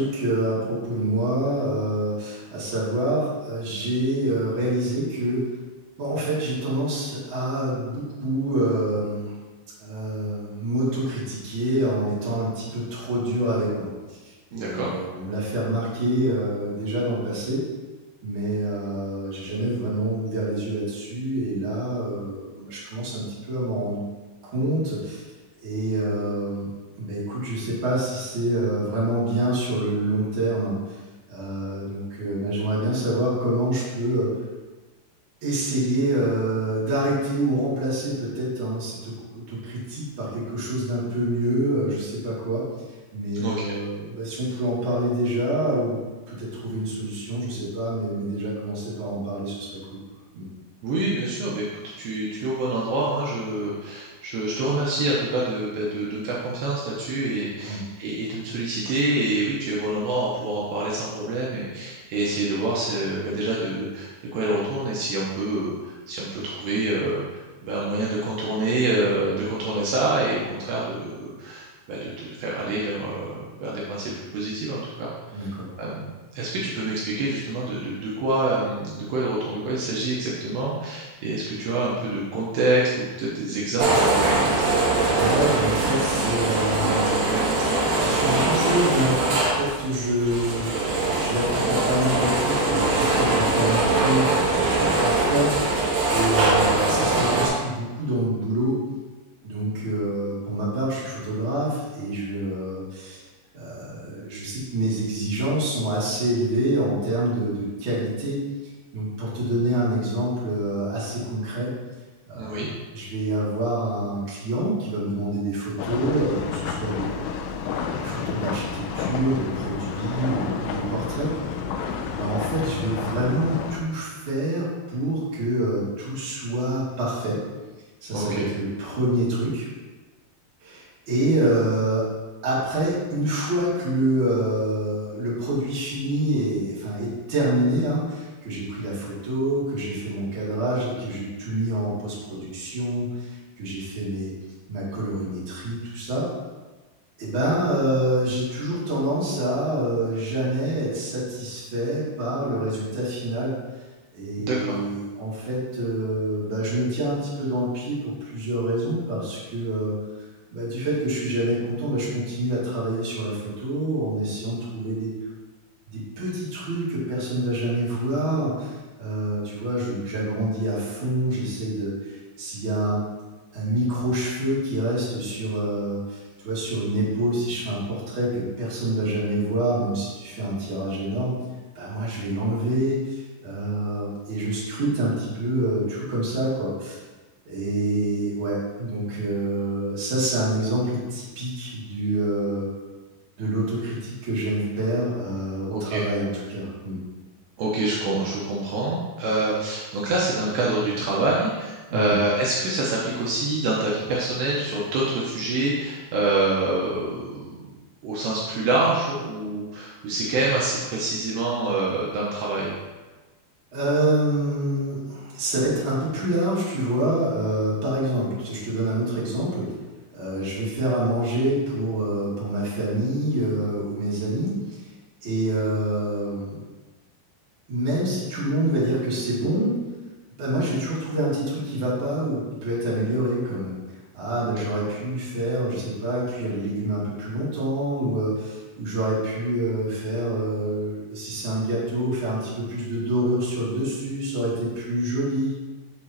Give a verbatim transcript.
À propos de moi, heu, à savoir, heu, j'ai, heu, réalisé que, bah, en fait, j'ai tendance à beaucoup, hem, heu, m'autocritiquer en étant un petit peu trop dur avec moi. D'accord. Heu, on me l'a fait remarquer, heu, déjà dans le passé, mais heu, j'ai jamais vraiment ouvert les yeux là-dessus et là, heu, je commence un petit peu à m'en rendre compte et hem, bah, écoute, je sais pas si c'est, heu, vraiment bien sur le long terme. Heu, donc heu, bah, j'aimerais bien savoir comment je peux, heu, essayer, heu, d'arrêter ou remplacer peut-être, hein, cette auc autocritique par quelque chose d'un peu mieux, heu, je sais pas quoi. Mais OK. heu, bah, si on pouvait en parler déjà ou peut-être trouver une solution, je sais pas, mais mais déjà commencer par en parler, ce serait cool, quoi. Mmh. Oui, bien sûr, beh, écoute, tu es tu es au bon endroit, hein. Je je je te remercie en tout cas de, bah, de de me faire confiance là-dessus et Mmh. et et de me solliciter et oui, tu es au bon endroit, on va pouvoir en parler sans problème et et essayer de voir c'est, heu, bah, déjà de de quoi il retourne et si on peut, heu, si on peut trouver, heu, bah, un moyen de contourner, heu, de contourner ça et au contraire de, bah, de te faire aller vers, heu, vers des pensées plus positives en tout cas. D'accord. Hem, est-ce que tu peux m'expliquer justement de de de quoi, hem, de quoi il retourne, de quoi il s'agit exactement? Et est-ce que tu as un peu de contexte ou peut-être des exemples concrets? Ouais, bah, en fait, c'est, hem, sur un jour où en fait, je j'ai appris pas mal de trucs que je pensais que j'étais un petit peu, heu, parfait et heu, ça se retranscrit beaucoup dans le boulot. Donc heu, pour ma part, je suis photographe et je, heu heu, je sais que mes exigences sont assez élevées en termes de de qualité. Donc pour te donner un exemple, heu, assez concret, heu, Oui, je vais avoir un client qui va me demander des photos, heu, que ce soit des des photos d'architecture, de produits ou ou de portraits. Bah, en fait, je vais vraiment tout faire pour que, heu, tout soit parfait. Ça, ça va OK, être le premier truc et heu, après, une fois que le, heu, le produit fini est enfin, est terminé, hein, que j'ai pris la photo, que j'ai fait mon cadrage et que j'ai tout mis en post-production, que j'ai fait mes ma colorimétrie, tout ça et ben, heu, j'ai toujours tendance à, heu, jamais être satisfait par le résultat final. d'accord. Et en fait, heu, bah, je me tire un petit peu dans le pied pour plusieurs raisons parce que, heu, bah, du fait que je suis jamais content, bah, je continue à travailler sur la photo en essayant de trouver des des petits trucs que personne va jamais voir. Heu, tu vois, je j'agrandis à fond, j'essaye de s'il y a un un micro cheveu qui reste sur, heu, tu vois, sur une épaule, si je fais un portrait que personne va jamais voir, même si tu fais un tirage énorme, bah, moi je vais l'enlever, heu et je scrute un petit peu, heu, tout comme ça, quoi. Et ouais, donc heu, ça, c'est un exemple typique du, heu, de l'autocritique que j'aime faire, heu, au OK, travail en tout cas. Mmh. OK, je com je comprends. Heu, donc là, c'est dans le cadre du travail. Mmh. Heu, est-ce que ça s'applique aussi dans ta vie personnelle sur d'autres sujets, heu, au sens plus large ou ou c'est quand même assez précisément, heu, dans le travail? Hem, Ça va être un peu plus large, tu vois? Heu, par exemple, si je te donne un autre exemple, heu, je vais faire à manger pour, heu, pour ma famille, heu, ou mes amis et hem, même si tout le monde va dire que c'est bon, bah, moi, je vais toujours trouver un petit truc qui va pas ou qui peut être amélioré comme: «Ah bah, j'aurais pu faire, je sais pas, cuire les légumes un peu plus longtemps» ou heu, ou «J'aurais pu, heu, faire, heu, si c'est un gâteau, faire un petit peu plus de dorure sur le dessus, ça aurait été plus joli».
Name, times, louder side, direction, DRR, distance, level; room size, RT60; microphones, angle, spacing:
voice 1, 0.0-5.4 6.0-9.4 9.8-17.6 18.2-24.0 24.5-25.2 25.6-26.7 27.0-30.8 31.3-34.3 35.4-42.6 43.1-46.0 46.3-50.0 50.3-50.5 57.6-57.8 75.3-75.7 85.1-87.4 87.9-90.9 91.2-98.8 99.4-103.2 103.5-108.4 108.9-111.7 112.3-117.1 117.9-121.3 122.1-127.4 128.0-129.7 130.6-132.1 132.4-144.3 144.7-146.3 147.2-153.6 154.1-160.0 160.5-165.1 165.9-173.0 173.5-181.4 181.7-187.0 187.4-192.7 193.4-197.0 201.9-202.2 213.7-219.7 220.1-224.8 225.2-226.6 227.7-229.7 230.4-233.7 234.1-245.5, right 1 dB, 40° right, -8 dB, 2.0 m, -26 dB
voice 2, 14.5-14.9 43.4-43.7 50.8-75.5 75.8-76.0 76.3-84.8 112.4-112.7 128.1-128.5 154.4-154.7 195.7-196.0 197.6-207.7 208.0-212.7 234.4-234.7, right 2 dB, 80° right, -5 dB, 2.7 m, -26 dB
sound 1, 83.8-97.5, right 2 dB, 65° right, 2.1 m, -22 dB
sound 2, 115.8-123.8, left 6 dB, 85° left, 2.5 m, -30 dB
7.4 x 6.7 x 2.8 m, 1.2 s
omnidirectional pair, 5.5 m